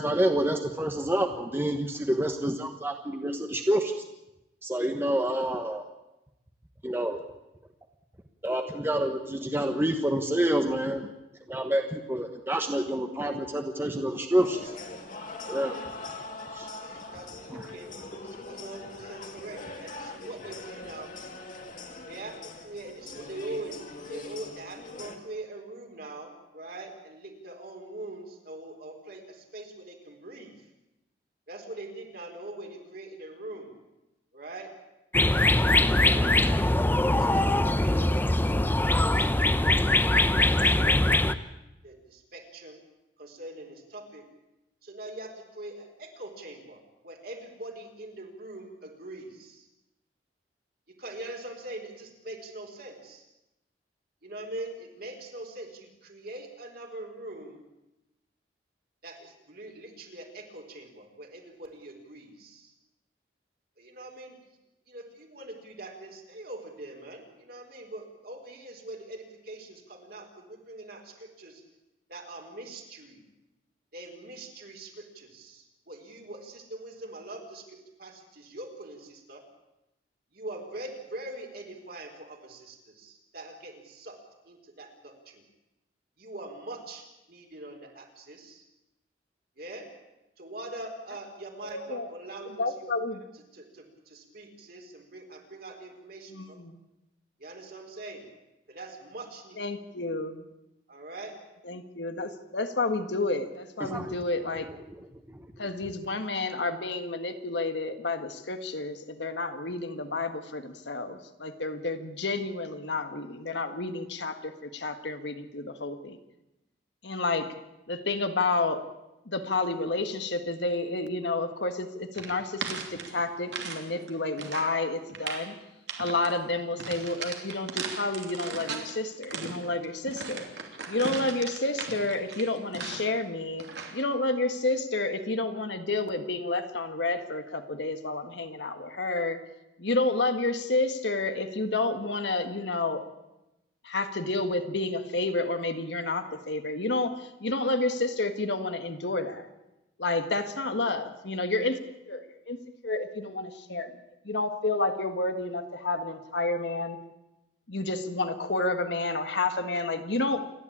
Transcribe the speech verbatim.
By that, well, that's the first example. Then you see the rest of the examples out through the rest of the scriptures. So, you know, uh, you know, you gotta, you gotta read for themselves, man. And not let people indoctrinate them with private interpretation of the scriptures. Yeah. That's what they did down the hallway. They created a room, right? The, the spectrum concerning this topic. So now you have to create an echo chamber where everybody in the room agrees. You can't, you know what I'm saying? It just makes no sense. You know what I mean? It makes no sense. You create another room that is literally an echo chamber where everybody agrees. But you know what I mean? You know, if you want to do that, then stay over there, man. You know what I mean? But over here is where the edification is coming out, because we're bringing out scriptures that are mystery. They're mystery scriptures. What you, what Sister Wisdom, I love the scripture passages you're pulling, sister. You are very, very edifying for other sisters that are getting sucked into that doctrine. You are much needed on the axis. Yeah? Tawada, uh, your mind for allowing us to, to, to, to speak, sis, and bring, and bring out the information. Mm. You understand what I'm saying? But that's much needed. Thank you. All right? Thank you. That's, that's why we do it. That's why we do it, like, because these women are being manipulated by the scriptures and they're not reading the Bible for themselves. Like, they're, they're genuinely not reading. They're not reading chapter for chapter and reading through the whole thing. And, like, the thing about the poly relationship is they, you know, of course, it's it's a narcissistic tactic to manipulate why it's done. A lot of them will say, well, if you don't do poly, you don't love your sister. You don't love your sister. You don't love your sister if you don't want to share me. You don't love your sister if you don't want to deal with being left on red for a couple of days while I'm hanging out with her. You don't love your sister if you don't want to, you know, have to deal with being a favorite, or maybe you're not the favorite. You don't you don't love your sister if you don't want to endure that. Like, that's not love. You know, you're insecure. You're insecure if you don't want to share. If you don't feel like you're worthy enough to have an entire man, you just want a quarter of a man or half a man. Like, you don't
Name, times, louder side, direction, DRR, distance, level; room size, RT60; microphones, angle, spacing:
voice 1, 0.0-3.9 4.6-5.8 6.8-7.2 8.4-11.1 11.5-14.7 15.5-15.8 16.5-16.7 17.5-17.7 103.8-104.1 104.9-105.0 105.3-105.4, right 1 dB, 15° right, 4 dB, 1.2 m, -28 dB
sound 1, 14.4-25.2, left 2 dB, 45° left, 2.4 m, -42 dB
voice 2, 16.8-17.9 18.5-21.1 22.1-30.5 31.5-33.7 34.3-34.7 35.2-37.5 37.7-39.8 40.3-40.9 41.2-41.4 41.8-42.8 43.2-44.2 44.8-49.6 51.0-53.2 54.2-57.6 59.0-62.7 63.8-64.4 64.9-71.6 72.1-73.2 73.9-79.4 80.3-84.2 84.5-85.4 86.2-88.6 89.6-89.9 90.4-92.9 93.5-96.6 97.4-98.2 98.7-99.6 100.9-101.4, right 2 dB, 55° right, 2 dB, 4.2 m, -43 dB
sound 2, 35.1-41.3, left 1 dB, 10° left, 0.7 m, -22 dB
voice 3, 91.6-92.1 92.4-93.2 96.3-96.7 99.6-100.4 101.6-104.7 105.6-116.2 117.0-117.5 117.9-118.8 119.2-125.5 126.0-130.4 130.9-133.6 133.9-139.4 139.8-143.0 143.8-149.5 150.0-151.8 152.1-152.6 152.8-153.9 154.2-157.0 157.7-160.4, left 2 dB, 80° left, 8 dB, 1.7 m, -30 dB
sound 3, 122.1-123.8 124.1-124.8 125.1-125.5 125.9-126.3 126.8-128.9 129.2-133.2 133.6-134.0, right 4 dB, 75° right, 2.9 m, -37 dB
28.5 x 11.5 x 8.7 m, 0.93 s
head